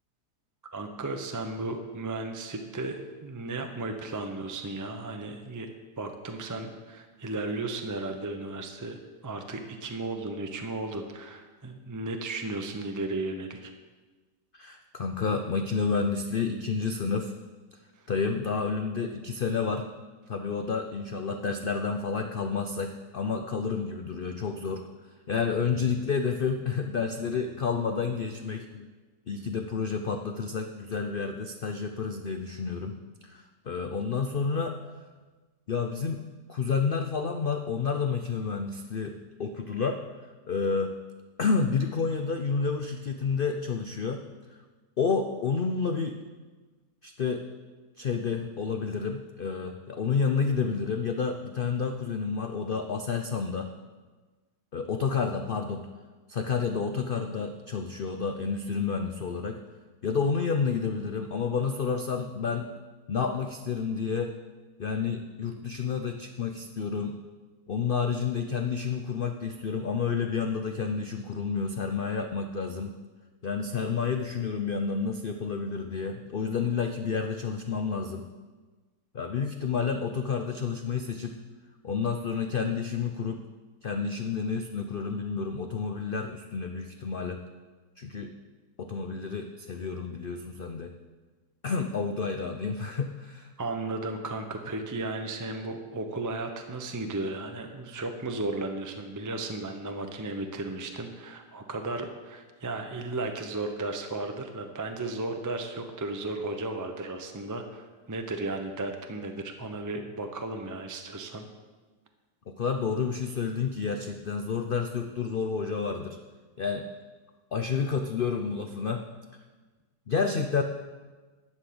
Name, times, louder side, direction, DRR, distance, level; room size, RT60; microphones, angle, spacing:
voice 1, 0.7-5.7 6.0-13.7 18.0-18.1 93.6-111.5, right 2 dB, 20° right, 5 dB, 0.5 m, -35 dB
voice 2, 14.5-17.3 18.1-19.9 20.3-24.9 25.3-28.9 29.3-33.0 33.2-34.8 35.7-36.2 36.5-40.0 40.5-41.0 41.4-44.2 44.5-44.6 45.0-46.2 47.0-47.4 48.0-53.7 54.7-55.9 56.3-59.6 60.0-62.7 63.1-64.3 64.8-67.2 67.7-73.0 73.4-78.3 79.1-81.4 81.8-83.4 83.8-87.4 88.0-88.3 88.8-90.9 91.6-93.5 112.5-116.2 116.6-116.9 117.5-119.0 120.1-120.6, left 5 dB, 90° left, 6 dB, 0.4 m, -30 dB
11.5 x 5.4 x 8.6 m, 1.3 s
omnidirectional pair, 1.8 m